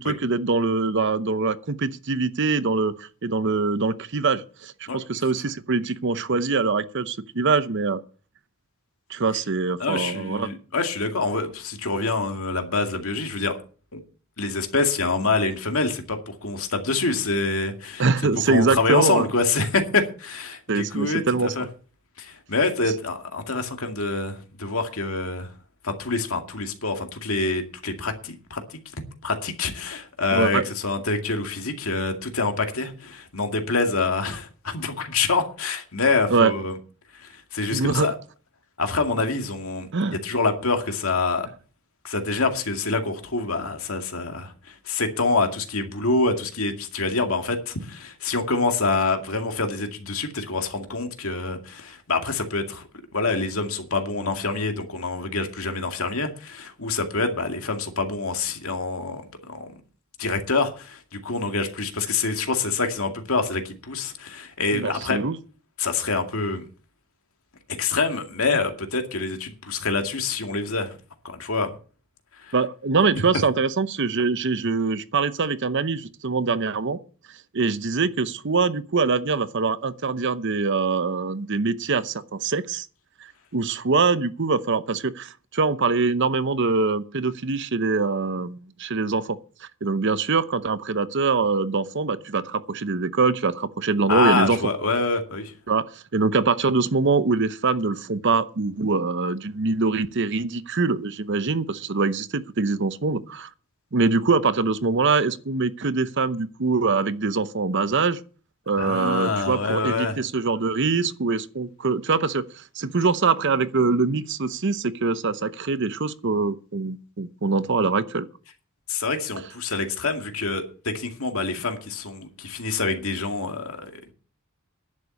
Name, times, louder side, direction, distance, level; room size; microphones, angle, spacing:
voice 1, 0.0-8.0 9.1-10.5 18.0-19.3 20.7-21.5 30.3-30.6 36.3-36.5 37.7-38.1 39.9-40.2 64.7-65.4 72.5-77.0 77.5-82.9 83.2-94.6 95.7-103.5 103.9-108.2 108.7-118.3, right 4 dB, 55° right, 0.8 m, -23 dB
voice 2, 9.8-13.5 13.9-14.0 14.4-18.0 18.5-21.6 22.2-25.5 25.8-28.8 29.2-36.7 37.1-38.1 38.8-39.9 40.2-41.5 42.0-52.9 53.1-59.2 59.5-59.7 60.2-65.2 65.8-66.7 67.8-71.0 71.4-71.7 72.5-72.6 94.1-95.5 108.8-110.1 118.9-124.1, left 3 dB, 75° left, 2.2 m, -26 dB
11.0 x 7.4 x 8.3 m
head